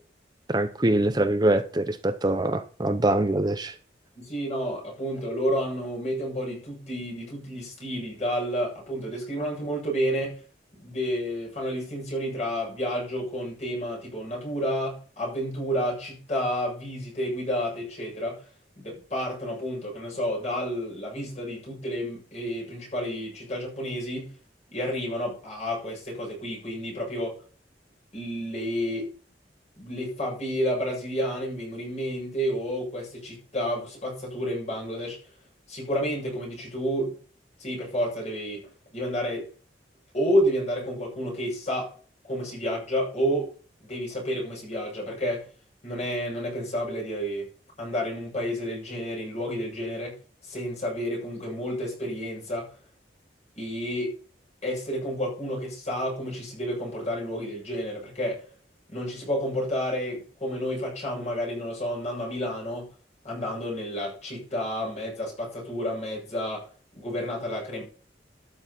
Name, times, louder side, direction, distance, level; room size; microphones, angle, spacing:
voice 1, 0.5-3.8, right 1 dB, 25° right, 0.7 m, -24 dB
voice 2, 4.2-10.4 10.7-18.4 18.8-24.3 24.7-27.3 28.1-29.1 29.8-35.2 35.7-37.1 37.6-38.7 38.9-39.5 40.1-41.9 42.2-43.5 43.8-45.5 45.8-47.5 47.8-50.1 50.4-52.7 53.6-54.2 54.6-58.4 58.9-62.9 63.2-66.7 66.9-67.8, equal, 40° left, 7.5 m, -30 dB
12.5 x 7.1 x 5.5 m
head